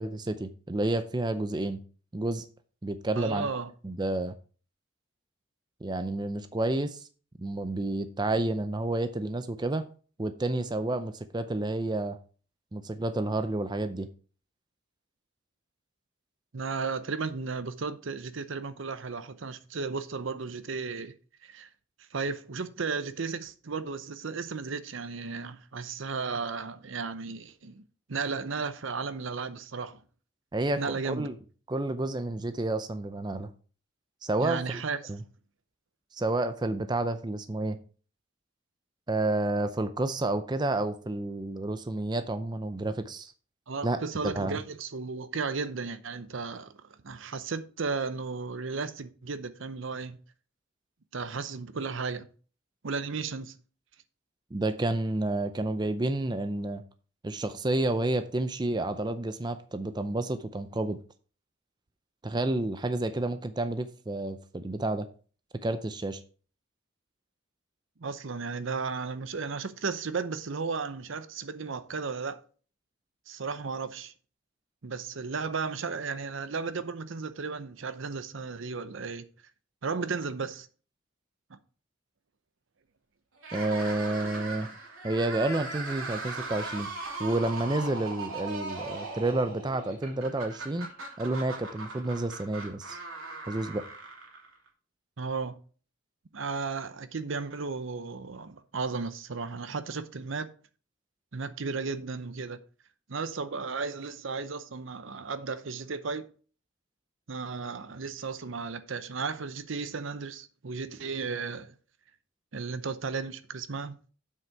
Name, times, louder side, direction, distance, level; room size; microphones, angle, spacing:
voice 1, 0.0-1.8 2.1-2.4 2.8-3.5 3.8-4.3 5.8-7.1 7.4-9.9 10.2-12.2 12.7-14.1 30.5-31.3 31.7-33.5 34.2-34.8 35.1-35.2 36.1-37.8 39.1-43.3 43.8-44.6 54.5-56.8 57.2-61.0 62.2-65.1 65.6-66.2 83.5-84.7 85.0-86.9 87.2-90.9 91.2-93.0 93.5-93.8, right 2 dB, 20° right, 0.5 m, -30 dB
voice 2, 3.2-3.7 16.5-21.1 21.4-21.7 22.1-27.8 28.1-30.0 30.8-31.3 34.4-35.0 43.7-46.7 47.0-50.2 51.1-52.3 52.8-53.5 68.0-72.4 73.3-74.1 74.8-79.2 79.8-80.7 81.5-81.6 95.2-95.6 96.3-100.5 101.3-102.6 103.1-106.3 107.3-111.7 112.5-114.0, right 4 dB, 70° right, 0.7 m, -34 dB
sound 1, 83.4-94.7, right 3 dB, 85° right, 2.8 m, -39 dB
7.7 x 6.3 x 4.5 m
head